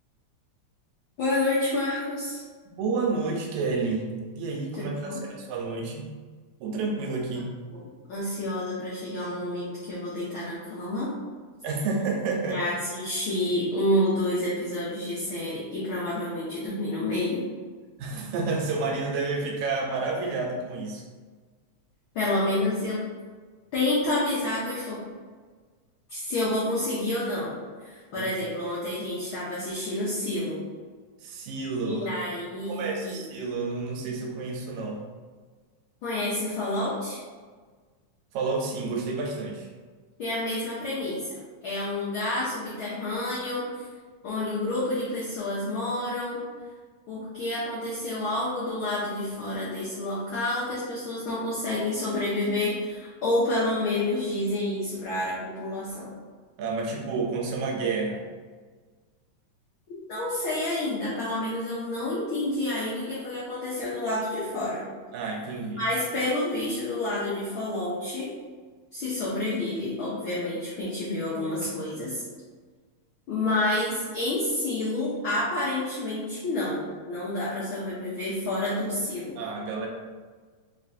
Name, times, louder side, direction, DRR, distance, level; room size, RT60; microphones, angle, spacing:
voice 1, 1.2-2.4 4.7-5.2 8.1-11.1 12.5-17.4 22.1-23.1 23.7-25.0 26.1-30.6 31.8-33.2 36.0-37.2 40.2-41.4 41.6-43.9 44.2-46.4 47.1-56.2 60.1-64.8 65.4-68.3 68.9-72.2 73.3-79.4, left 1 dB, 80° left, -8 dB, 1.1 m, -29 dB
voice 2, 2.7-6.1 6.6-7.5 11.6-12.6 18.0-21.0 28.2-28.3 31.2-32.1 32.7-35.0 38.3-39.7 56.6-58.3 65.1-65.8 79.4-79.9, right 3 dB, 85° right, 0 dB, 2.0 m, -30 dB
4.3 x 3.2 x 2.6 m, 1.5 s
omnidirectional pair, 3.3 m